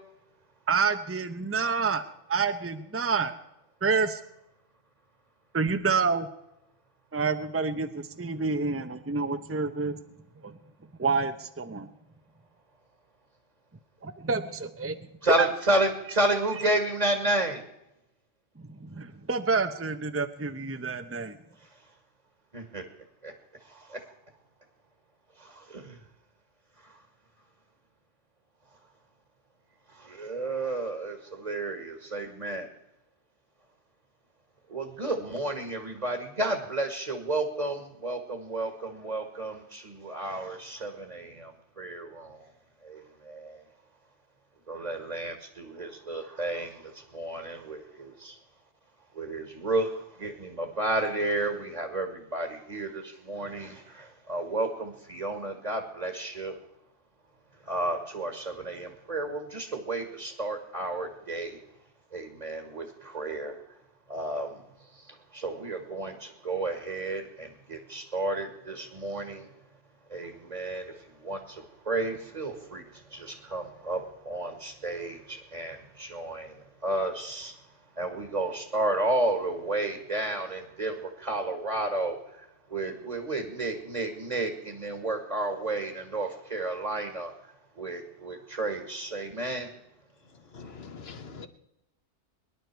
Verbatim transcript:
I did not. I did not. Chris, so you know, uh, everybody gets a C B handle. You know what yours is? Quiet Storm. Why you gotta be so edgy? Tell him, tell him, tell him who gave him that name. What pastor ended up giving you that name? Yeah, it's hilarious. Amen. Well, good morning, everybody. God bless you. Welcome, welcome, welcome, welcome to our seven A M prayer room. Amen. We're gonna let Lance do his little thing this morning with his with his rook, getting him up out of there. We have everybody here this morning. Uh, welcome, Fiona. God bless you uh, to our seven A M prayer room. Just a way to start our day, amen, with prayer. Um, so we are going to go ahead and get started this morning. Amen. If you want to pray, feel free to just come up on stage and join us. And we're going to start all the way down in Denver, Colorado with, with, with Nick, Nick, Nick, and then work our way to North Carolina with, with Trace. Amen.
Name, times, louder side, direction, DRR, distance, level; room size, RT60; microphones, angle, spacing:
voice 1, 0.7-3.4 3.8-4.2 5.5-6.3 7.1-10.0 10.4-10.6 11.0-11.9 14.2-15.1 15.4-15.5 18.6-21.4, right 4 dB, 15° right, 9 dB, 0.8 m, -28 dB
voice 2, 15.2-17.6 22.5-22.8 23.2-23.3 23.6-24.0 25.4-26.0 26.8-27.0 29.9-32.7 34.7-42.5 42.8-43.6 44.7-48.4 49.1-56.5 57.6-61.6 62.1-63.6 64.1-64.6 64.9-69.5 70.1-77.5 78.0-87.3 87.8-89.7, right 2 dB, 35° right, 6 dB, 1.9 m, -32 dB
voice 3, 90.2-91.5, left 5 dB, 65° left, 10 dB, 1.4 m, -44 dB
24.0 x 11.0 x 4.6 m, 0.88 s
omnidirectional pair, 1.1 m